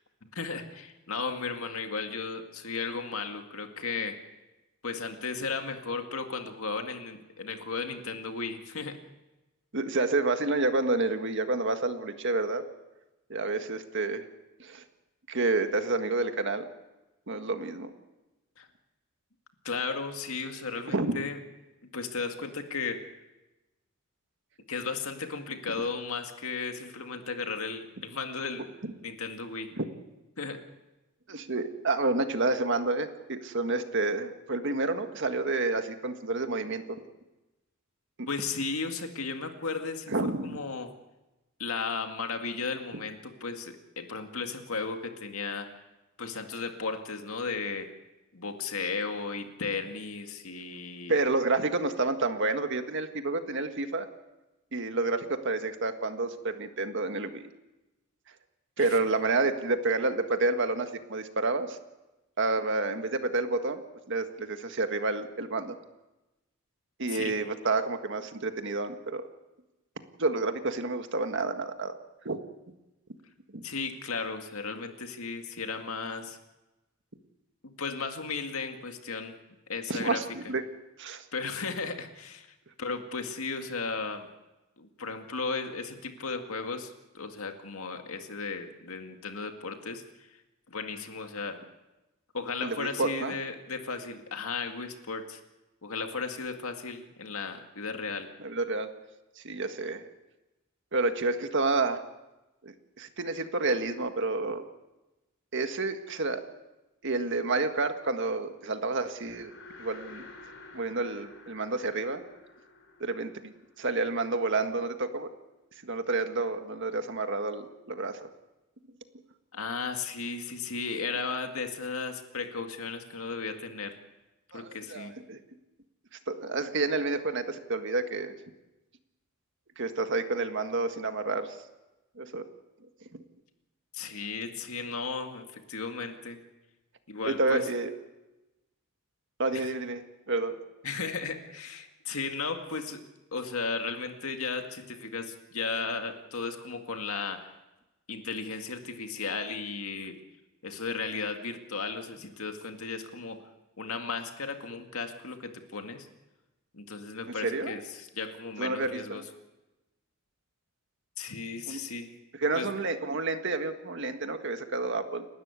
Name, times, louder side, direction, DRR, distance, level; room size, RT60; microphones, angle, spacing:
voice 1, 0.3-4.2 4.8-9.0 18.6-18.7 19.6-21.4 21.9-23.1 24.7-28.7 29.0-29.7 30.4-30.6 38.3-40.9 41.6-45.7 46.2-47.9 48.3-51.1 58.8-58.9 67.1-67.3 73.6-76.4 77.6-79.4 79.7-80.3 81.3-82.5 82.8-84.3 84.8-90.0 90.7-91.6 92.3-95.4 95.8-98.3 119.5-124.0 124.5-125.1 133.9-136.4 137.1-137.6 139.5-139.7 140.8-143.0 143.3-147.5 148.1-150.2 150.6-153.4 153.8-156.1 156.7-159.2 161.2-162.1 162.5-162.7, left 4 dB, 90° left, 6 dB, 2.1 m, -35 dB
voice 2, 9.7-12.6 13.3-14.3 14.6-14.8 15.3-16.6 17.3-17.9 20.9-21.2 28.8-28.9 29.8-29.9 31.3-37.0 40.1-40.6 42.9-43.0 51.1-54.1 54.7-57.5 58.8-61.8 62.4-63.8 64.1-65.8 67.0-69.3 70.2-71.9 72.3-72.4 73.5-73.6 79.9-80.6 81.0-81.2 92.6-93.3 98.4-98.9 99.4-100.0 100.9-102.0 102.6-104.6 105.5-106.4 107.0-109.5 109.8-110.2 110.7-112.2 113.0-115.3 115.8-118.2 124.5-125.4 126.3-128.3 129.8-131.5 132.2-132.4 137.2-137.9 139.4-140.0 140.3-140.6 157.4-157.7 158.6-159.2 161.7-161.8 162.4-165.3, right 3 dB, 60° right, 7 dB, 1.7 m, -29 dB
sound 1, 109.1-114.5, left 3 dB, 60° left, 3.7 m, -51 dB
29.5 x 12.5 x 8.3 m, 1.0 s
head